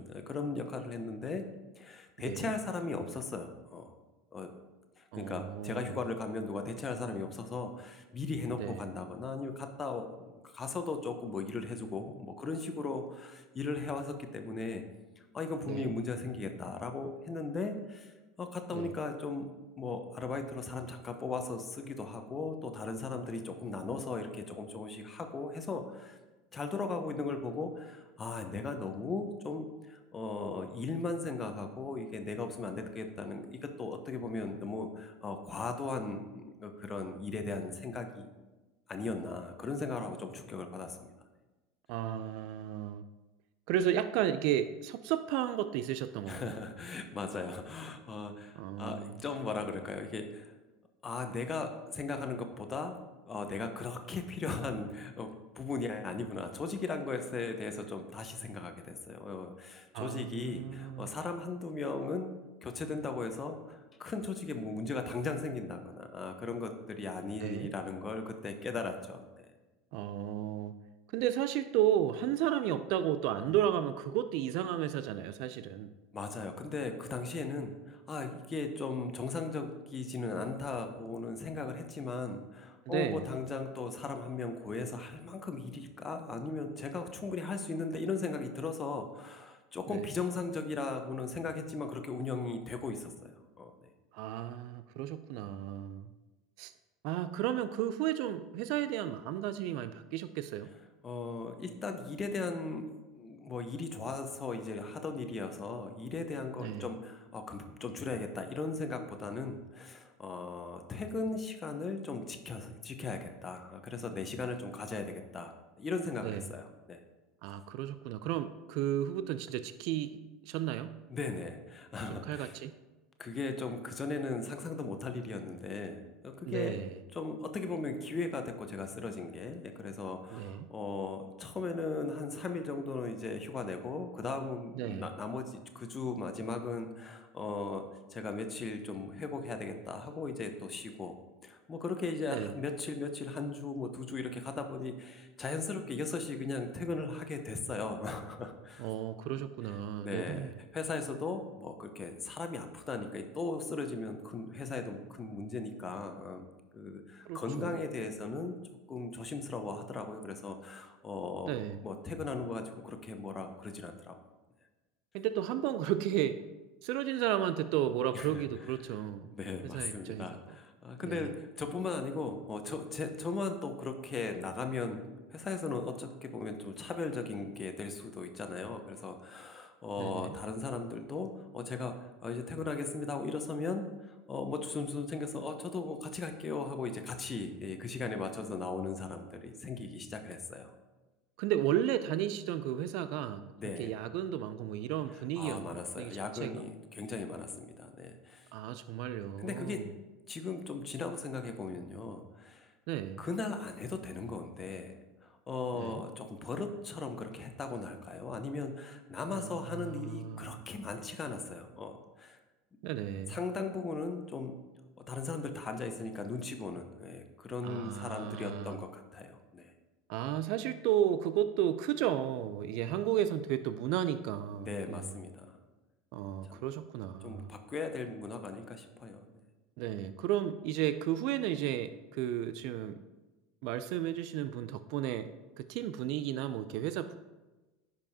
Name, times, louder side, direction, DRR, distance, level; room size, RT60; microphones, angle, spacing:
voice 1, 0.0-1.4 1.8-3.9 4.3-4.5 5.0-10.1 10.4-14.8 15.3-19.5 19.8-26.2 26.5-38.3 38.9-41.0 46.3-50.5 51.0-53.0 53.2-62.3 62.6-69.5 76.1-93.9 101.0-102.9 103.1-117.0 121.1-122.6 123.2-126.8 127.1-141.2 141.4-148.9 150.0-158.6 158.9-161.6 161.8-164.2 168.1-168.4 169.3-175.0 175.3-190.7 193.6-193.9 195.4-198.5 199.4-199.8 200.3-202.7 203.2-204.9 205.2-212.4 213.3-214.6 215.0-219.7 224.6-225.6 226.5-226.6 227.2-229.4, left 3 dB, 30° left, 6 dB, 0.9 m, -38 dB
voice 2, 2.2-2.5 5.1-6.0 8.5-8.9 15.6-15.9 18.7-18.9 41.9-43.0 43.7-46.6 48.6-49.2 59.9-61.1 67.4-67.7 69.9-70.8 71.1-75.9 82.9-83.3 89.9-90.1 94.1-96.1 96.6-96.7 97.0-100.7 106.6-106.9 116.2-116.4 117.4-120.9 122.1-122.7 126.5-127.0 130.3-130.7 134.8-135.1 142.3-142.5 148.8-150.5 157.3-157.8 161.5-161.8 165.1-166.4 166.8-169.3 169.6-170.6 171.0-171.3 180.0-180.4 191.4-193.5 193.8-196.7 198.5-199.9 202.9-203.2 205.7-206.0 209.3-210.6 212.8-213.4 217.6-218.8 220.1-225.1 226.1-227.5 229.8-233.0 233.6-235.3 235.6-237.2, right 11 dB, 65° right, 12 dB, 0.3 m, -33 dB
10.0 x 5.3 x 2.8 m, 1.1 s
hypercardioid pair, 85°, 0 cm